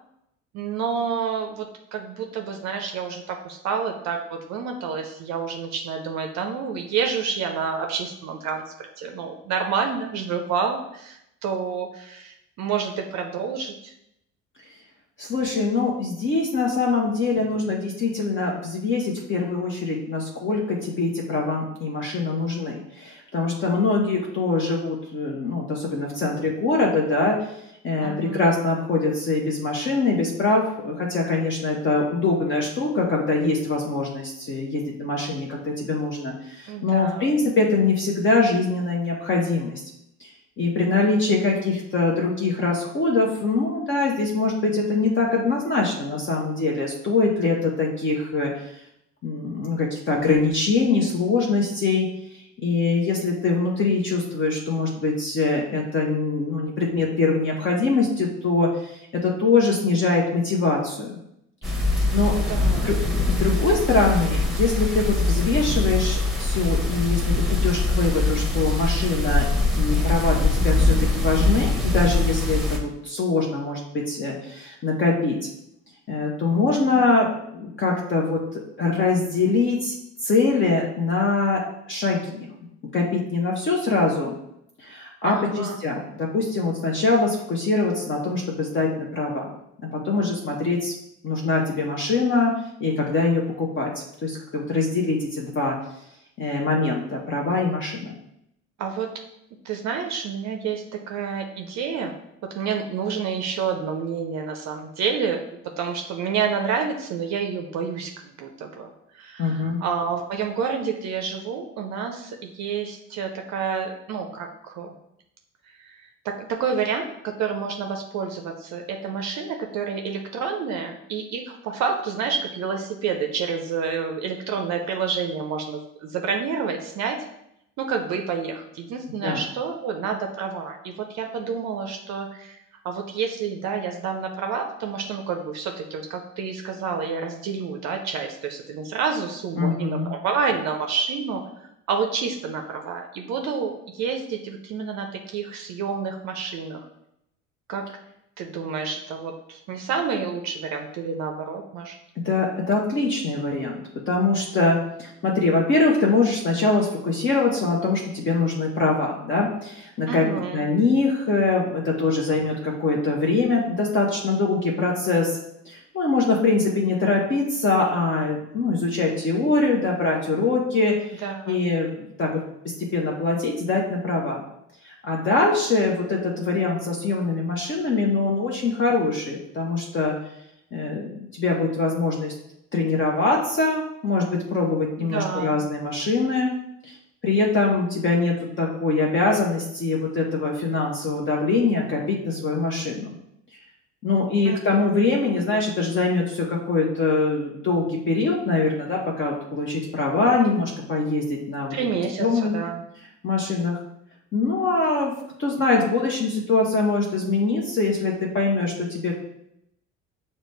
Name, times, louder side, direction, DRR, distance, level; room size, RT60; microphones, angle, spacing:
voice 1, 0.5-13.9 28.0-28.5 36.7-37.3 62.2-62.9 76.7-77.1 85.2-85.8 98.8-99.1 99.6-102.1 102.5-105.4 105.8-114.9 115.7-127.2 127.8-132.6 132.8-141.4 141.9-146.9 147.7-147.9 148.4-152.0 160.1-160.7 171.2-171.6 185.0-185.6 194.4-194.9 201.7-202.8, right 6 dB, 45° right, 4 dB, 0.5 m, -29 dB
voice 2, 15.2-27.5 27.8-39.8 40.2-40.3 40.6-48.7 49.2-61.2 61.8-62.3 62.7-62.9 63.3-69.5 69.8-75.5 76.1-79.9 80.2-81.6 81.9-82.5 82.9-84.3 84.8-89.5 89.9-90.9 91.2-92.5 92.8-93.9 94.2-95.8 96.4-98.1 109.4-109.8 129.2-129.4 139.6-140.1 152.2-160.3 160.5-165.4 165.7-172.4 172.6-174.4 174.8-180.2 180.7-182.3 182.7-186.5 186.8-187.0 187.2-193.2 194.0-201.8 202.2-202.5 203.2-203.8 204.3-205.1 205.4-209.1, left 3 dB, 30° left, -1 dB, 0.7 m, -23 dB
sound 1, 61.6-72.8, left 3 dB, ahead, 1.0 m, -22 dB
6.1 x 2.1 x 3.2 m, 0.78 s
hypercardioid pair, 60°, 37 cm